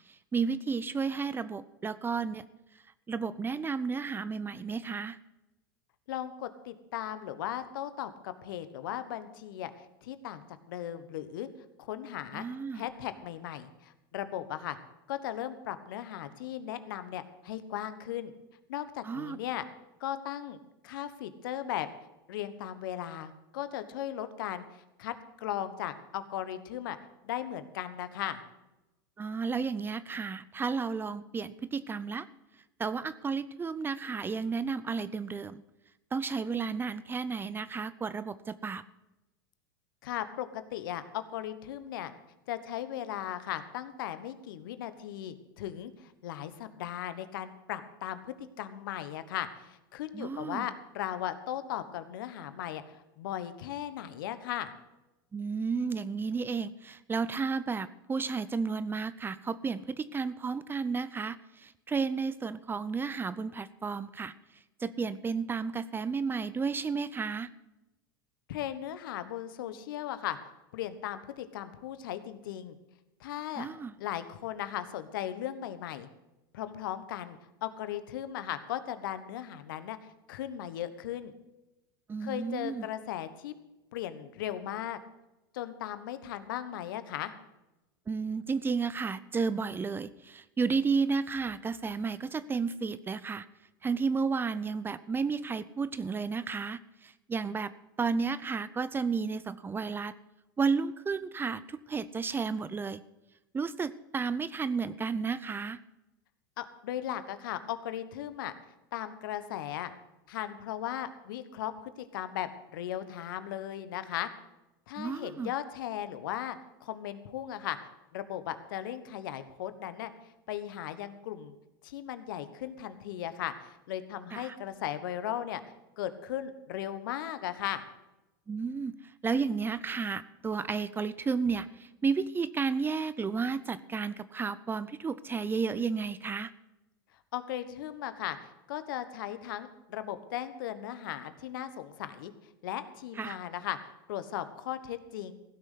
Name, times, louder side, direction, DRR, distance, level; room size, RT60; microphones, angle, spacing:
voice 1, 0.3-2.4 3.1-5.2 12.3-12.8 19.0-19.4 29.2-32.3 32.8-35.6 36.1-38.8 50.1-50.7 55.3-64.3 64.8-67.5 73.6-73.9 82.1-82.9 88.1-93.5 93.8-97.7 98.0-100.1 100.6-103.0 103.5-105.8 115.0-115.5 124.3-124.6 128.5-128.9 129.2-136.5 143.2-143.4, right 5 dB, 20° right, 16 dB, 0.6 m, -32 dB
voice 2, 6.1-9.7 10.0-11.5 11.8-12.5 12.7-14.8 15.1-18.3 18.7-19.6 20.0-20.6 20.8-21.9 22.3-24.6 25.0-27.0 27.2-28.4 40.0-42.1 42.5-54.7 68.5-70.4 70.7-72.8 73.2-73.7 74.0-76.1 76.5-80.0 80.3-81.3 82.2-83.5 83.9-85.0 85.5-87.3 106.6-108.5 108.9-109.9 110.3-114.3 114.9-117.8 118.1-120.1 120.5-121.5 121.8-125.6 126.0-127.8 137.3-138.4 138.7-142.3 142.6-145.3, left 11 dB, 75° left, 11 dB, 1.2 m, -37 dB
16.0 x 6.4 x 8.3 m, 0.99 s
hypercardioid pair, 95°, 11 cm